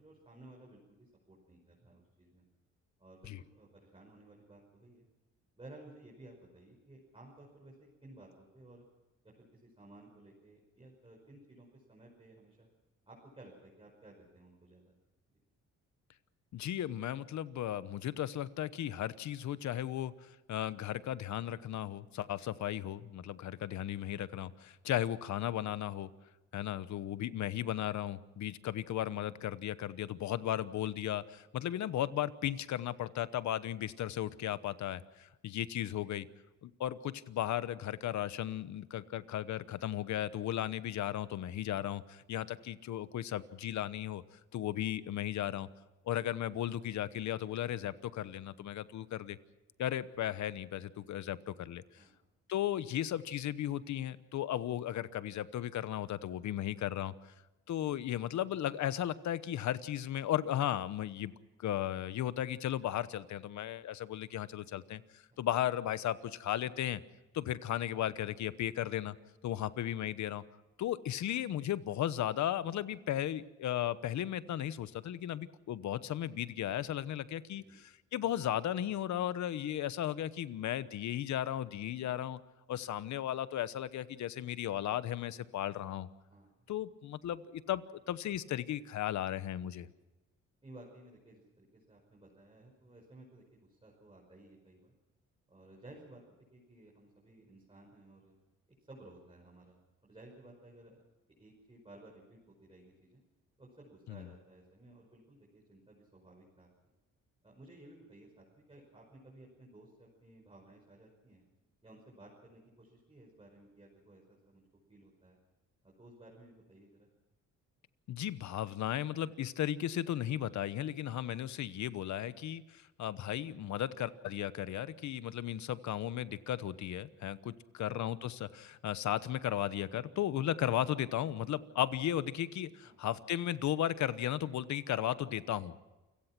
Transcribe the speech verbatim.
और सामने वाला बिल्कुल भी सपोर्ट नहीं कर रहा है उस चीज़ में और जी। बहुत परेशान होने वाली बात तो है ही है। बहरहाल मुझे ये भी आप बताइए कि आम तौर पर वैसे किन बातों पे और या फिर किसी सामान को लेके या अ, किन चीज़ों पे समय पे हमेशा आपको क्या लगता है कि आप क्या देते हैं उनको ज़्यादा? जी। जी, मैं मतलब अ, मुझे तो ऐसा लगता है कि हर चीज़ हो चाहे वो अ, घर का ध्यान रखना हो, साफ-सफाई हो मतलब घर का ध्यान भी मैं ही रख रहा हूँ, चाहे वो खाना बनाना हो, है ना? तो वो भी मैं ही बना रहा हूँ, बीच कभी-कभार मदद कर दिया कर दिया तो बहुत बार बोल दिया, मतलब ये ना बहुत बार पिंच करना पड़ता है तब आदमी बिस्तर से उठ के आ पाता है, ये चीज़ हो गई। और कुछ बाहर घर का राशन क क ख अगर खत्म हो गया है तो वो लाने भी जा रहा हूँ तो मैं ही जा रहा हूँ, यहाँ तक कि जो कोई सब्ज़ी लानी हो तो वो भी मैं ही जा रहा हूँ। और अगर मैं बोल दूँ कि जाके ले आओ तो बोला, "अरे ज़ेप्टो कर लेना।" तो मैं कहा, "तू कर दे।" "अरे प है नहीं पैसे तू क ज़ेप्टो कर ले।" हाँ, तो ये सब चीज़ें भी होती हैं, तो अब वो अगर कभी ज़ेप्टो भी करना होता है तो वो भी मैं ही कर रहा हूँ। तो ये मतलब लग ऐसा लगता है कि हर चीज़ में और हाँ, मैं ये क ये होता है कि चलो बाहर चलते हैं, तो मैं ऐसा बोल दिया कि हाँ, चलो चलते हैं। तो बाहर भाई साहब कुछ खा लेते हैं, तो फिर खाने के बाद कहते हैं कि ये पे कर देना, तो वहाँ पे भी मैं ही दे रहा हूँ। तो इसलिए मुझे बहुत ज़्यादा मतलब ये पह अ, पहले मैं इतना नहीं सोचता था लेकिन अभी बहुत समय बीत गया है, ऐसा लगने लग गया कि ये बहुत ज़्यादा नहीं हो रहा और ये ऐसा हो गया कि मैं दिए ही जा रहा हूँ, दिए ही जा रहा हूँ और सामने वाला तो ऐसा लग गया कि जैसे मेरी औलाद है, मैं इसे पाल रहा हूँ। हाँ। तो मतलब इ तब तब से इस तरीके के ख़्याल आ रहे हैं मुझे। नहीं, वाक़ई में देखिए जिस तरीके से आपने बताया है तो ऐसे में तो देखिए गुस्सा तो आता ही है कई बार और ज़ाहिर-सी बात है देखिए कि हम सभी इंसान हैं और एक सब्र होता है हमारा और ज़ाहिर-सी बात है अगर एक चीज़ बार-बार रिपीट होती रहेगी चीज़ें, तो अक्सर गुस्सा आ हुँ। जाता है ऐसे में और बिल्कुल देखिए चिंता भी स्वाभाविक है आपकी। अ, मुझे ये भी बताइए साथ में क्या आपने कभी अपने दोस्त से अपनी भावनाएँ साझा की हैं? या उनसे बात करने की कोशिश की है इस बारे में कि यार देखो ऐसा-ऐसा मुझको फ़ील होता है? अ, तो उस बारे में भी बताइए ज़रा। जी, भावनाएँ मतलब इस तरीके से तो नहीं बताई हैं, लेकिन हाँ, मैंने उससे ये बोला है कि अ, भाई मदद कर दिया कर यार कि मतलब इन सब कामों में दिक्कत होती है, हैं, कुछ कर रहा हूँ तो स अ, साथ में करवा दिया कर। तो बोला करवा तो देता हूँ, मतलब अब ये हो देखिए कि हाँ, हफ़्ते में दो बार कर दिया ना तो बोलते हैं कि करवा तो देता हूँ।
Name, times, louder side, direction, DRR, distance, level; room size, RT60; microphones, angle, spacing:
voice 1, 0.0-2.4 3.0-5.0 5.6-7.7 8.0-8.8 9.2-12.7 13.1-14.9 24.9-25.0 42.5-42.6 51.9-52.1 69.6-69.8 77.5-77.8 86.3-86.5 89.7-90.0 90.6-94.9 95.5-98.3 98.9-99.8 100.0-101.0 101.3-103.2 103.6-106.7 107.4-111.4 111.8-114.6 114.9-115.4 115.8-117.1 132.8-133.1, right 2 dB, 20° right, -2 dB, 5.6 m, -56 dB
voice 2, 16.5-26.1 26.5-36.3 36.6-44.2 44.5-45.7 46.1-49.4 49.8-51.8 52.5-57.1 57.7-61.3 61.6-67.0 67.3-69.1 69.4-70.4 70.8-82.4 82.7-86.1 86.7-89.9 104.1-104.3 118.1-135.7, left 11 dB, 70° left, 16 dB, 1.0 m, -35 dB
29.0 x 17.0 x 6.0 m, 1.1 s
cardioid pair, 90°, 30 cm